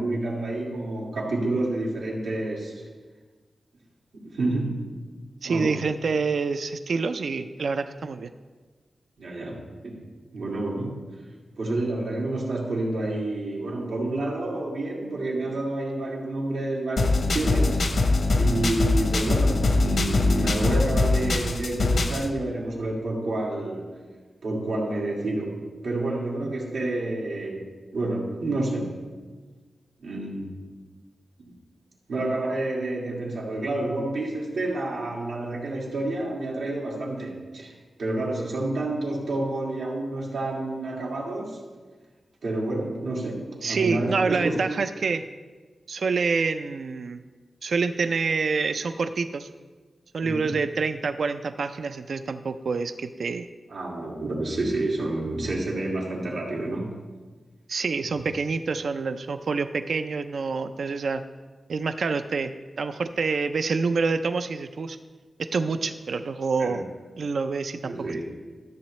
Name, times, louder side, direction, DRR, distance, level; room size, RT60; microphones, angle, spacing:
voice 1, 0.0-2.8 4.1-4.9 5.4-5.8 9.2-10.1 10.3-11.0 11.6-17.8 18.4-24.0 24.4-27.6 27.9-29.0 30.0-30.5 31.4-31.5 32.1-37.7 38.0-41.6 42.4-44.6 50.2-50.5 53.7-56.9 66.6-66.8 67.8-68.2, right 2 dB, 90° right, -3 dB, 2.1 m, -29 dB
voice 2, 5.4-8.3 43.6-45.2 45.9-47.2 47.6-49.5 50.1-53.5 57.7-61.2 61.7-65.0 65.5-66.8 67.2-67.9, right 4 dB, 70° right, 10 dB, 0.4 m, -27 dB
sound 1, 17.0-22.3, left 2 dB, 70° left, 0.8 m, -22 dB
13.0 x 7.3 x 3.2 m, 1.4 s
wide cardioid pair, 120°, 0 cm